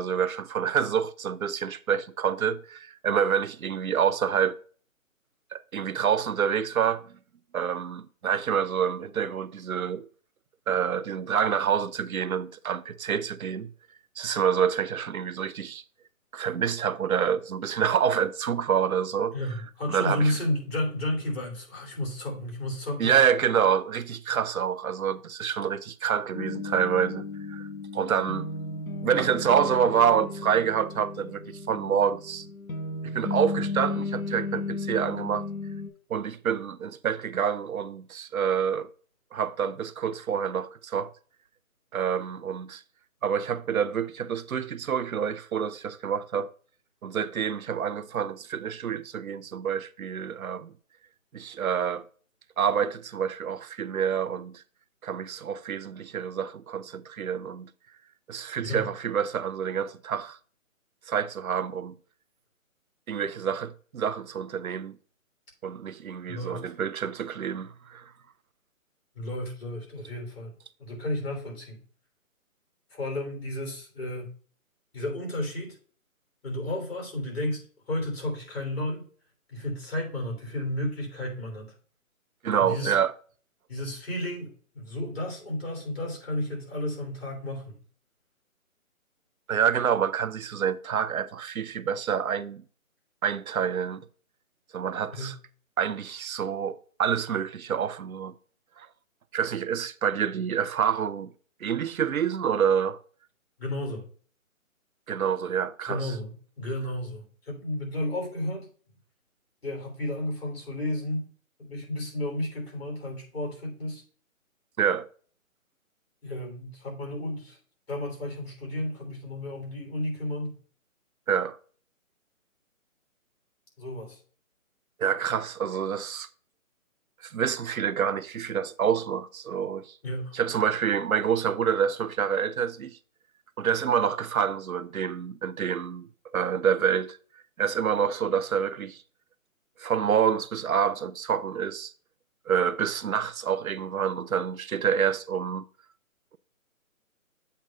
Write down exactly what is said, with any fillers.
sogar schon von der Sucht so ein bisschen sprechen konnte. Immer wenn ich irgendwie außerhalb, irgendwie draußen unterwegs war, ähm, da habe ich immer so im Hintergrund diese, äh, diesen Drang nach Hause zu gehen und am P C zu gehen. Es ist immer so, als wenn ich das schon irgendwie so richtig vermisst habe oder so ein bisschen auf Entzug war oder so. Ja, und dann habe ich so ein bisschen Jun- Junkie-Vibes. Ach, ich muss zocken, ich muss zocken. Ja, ja, genau. Richtig krass auch. Also das ist schon richtig krank gewesen teilweise. Und dann, wenn ich dann zu Hause war und frei gehabt habe, dann wirklich von morgens. Ich bin aufgestanden, ich habe direkt meinen P C angemacht und ich bin ins Bett gegangen und äh, habe dann bis kurz vorher noch gezockt. Ähm, und Aber ich habe mir dann wirklich, ich habe das durchgezogen, ich bin eigentlich froh, dass ich das gemacht habe. Und seitdem, ich habe angefangen, ins Fitnessstudio zu gehen zum Beispiel. Ähm, ich äh, arbeite zum Beispiel auch viel mehr und kann mich so auf wesentlichere Sachen konzentrieren. Und es fühlt sich ja. einfach viel besser an, so den ganzen Tag Zeit zu haben, um irgendwelche Sache, Sachen zu unternehmen und nicht irgendwie läuft. so an den Bildschirm zu kleben. Läuft, läuft, auf jeden Fall. Also kann ich nachvollziehen. Vor allem dieses, äh, dieser Unterschied, wenn du aufwachst und du denkst, heute zocke ich keinen LOL, wie viel Zeit man hat, wie viele Möglichkeiten man hat. Genau, dieses, ja. Dieses Feeling, so das und das und das kann ich jetzt alles am Tag machen. Ja, genau, man kann sich so seinen Tag einfach viel, viel besser ein, einteilen. So, man hat ja. eigentlich so alles Mögliche offen. So. Ich weiß nicht, ist bei dir die Erfahrung ähnlich gewesen oder? Genauso. Genauso, ja, krass. Genauso, genauso. Ich habe mit LOL aufgehört, der hat wieder angefangen zu lesen, habe mich ein bisschen mehr um mich gekümmert, halt Sport, Fitness. Ja. Ja, hab meine Uni, damals war ich am Studieren, konnte mich dann noch mehr um die Uni kümmern. Ja. Sowas. Ja, krass, also das wissen viele gar nicht, wie viel das ausmacht. So, ich ja. ich habe zum Beispiel, mein großer Bruder, der ist fünf Jahre älter als ich und der ist immer noch gefangen so in dem, in dem, äh, in der Welt. Er ist immer noch so, dass er wirklich von morgens bis abends am Zocken ist, äh, bis nachts auch irgendwann und dann steht er erst um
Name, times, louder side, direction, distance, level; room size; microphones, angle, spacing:
voice 1, 0.0-4.6 5.5-7.0 7.5-10.1 10.7-13.7 14.2-15.8 16.3-19.3 19.9-20.3 23.0-27.7 27.9-28.5 29.0-32.5 33.0-35.5 36.1-38.9 39.3-41.1 41.9-42.8 43.2-46.5 47.0-50.7 51.3-52.0 52.6-54.6 55.0-57.7 58.3-60.4 61.1-62.0 63.1-65.0 65.6-68.1 82.4-83.1 89.5-92.6 93.2-94.0 94.7-95.3 95.8-98.3 98.8-98.9 99.3-101.3 101.6-103.0 105.1-106.1 114.8-115.1 121.3-121.6 125.0-126.3 127.2-130.0 130.3-133.0 133.6-137.2 137.6-139.0 139.8-141.9 142.5-145.6, right 8 dB, 80° right, 0.7 m, -27 dB
voice 2, 19.3-23.2 58.6-58.9 66.3-66.6 69.1-70.5 70.8-71.8 72.9-74.3 74.9-75.8 76.4-79.0 79.5-81.7 82.6-82.9 83.7-87.8 95.1-95.4 103.6-104.0 105.9-108.7 109.6-111.3 111.6-114.0 116.2-117.6 117.9-120.5 123.8-124.2 130.0-130.4, left 1 dB, 45° left, 3.1 m, -32 dB
sound 1, 26.3-35.9, left 3 dB, 75° left, 2.1 m, -34 dB
7.9 x 2.8 x 5.9 m
hypercardioid pair, 175°, 42 cm